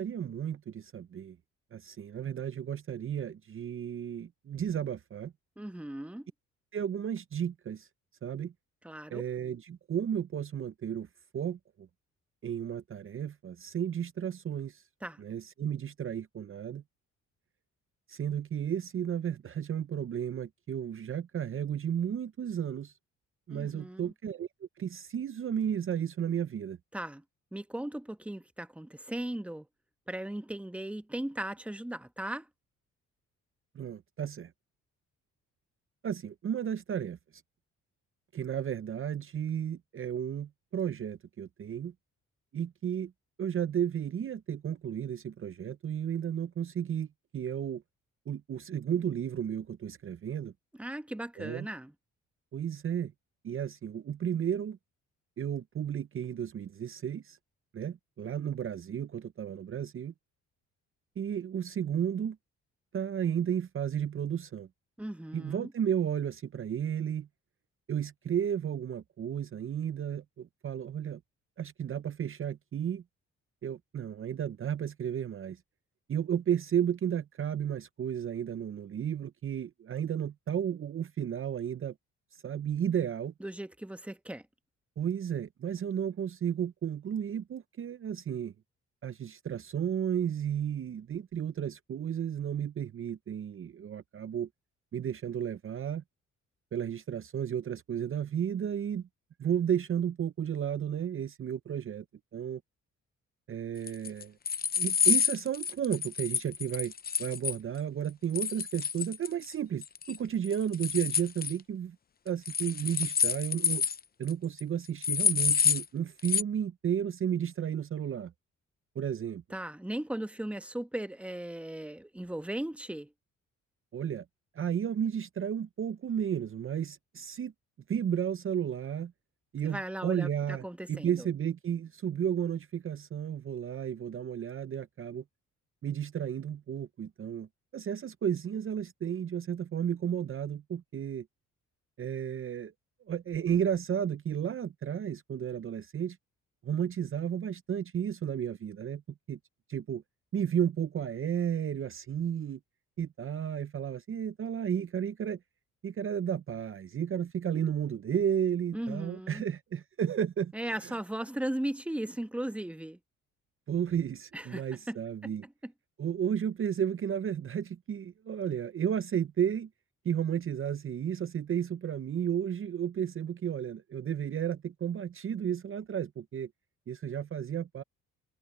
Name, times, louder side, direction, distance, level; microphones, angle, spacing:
voice 1, 0.0-1.4 1.7-5.3 6.7-7.9 8.2-8.5 9.1-11.1 11.3-11.9 12.4-14.8 15.2-16.8 18.1-22.9 23.5-24.5 24.8-26.8 33.7-34.5 36.0-37.2 38.3-41.9 42.5-43.1 43.4-47.1 47.3-47.8 48.3-50.5 51.4-51.7 52.5-53.1 53.4-54.8 55.4-57.4 57.7-60.1 61.2-62.4 62.9-64.7 65.3-67.3 67.9-71.2 71.6-73.0 73.6-75.6 76.1-81.9 82.4-83.3 85.0-88.5 89.0-94.5 94.9-96.0 96.7-99.1 99.4-102.0 102.3-102.6 103.5-104.4 104.8-106.9 107.2-112.0 112.3-113.9 114.2-118.3 119.0-119.4 123.9-124.2 124.5-127.5 127.9-129.1 129.5-135.2 135.8-137.5 137.7-141.3 142.0-142.7 143.1-146.2 146.6-149.0 149.3-149.4 149.7-150.0 150.3-152.6 153.0-155.4 155.8-160.5 160.8-161.0 163.7-165.4 166.0-169.7 170.0-176.5 176.9-177.8, right 9 dB, 45° right, 0.8 m, -33 dB
voice 2, 5.6-6.3 8.8-9.2 15.0-15.2 23.5-24.1 26.9-27.2 27.5-29.7 30.1-32.5 50.8-51.9 65.0-65.7 83.4-84.4 119.5-123.1 129.6-131.1 158.7-159.4 160.5-163.0 164.3-165.0 165.2-165.7, right 1 dB, 5° right, 1.4 m, -37 dB
sound 1, 103.9-107.6 108.4-109.5 109.8-110.2 110.4-111.5 112.5-114.0 114.3-114.4 114.6-114.7 115.0-115.9 116.2-116.4, left 7 dB, 30° left, 0.7 m, -28 dB
cardioid pair, 90°, 30 cm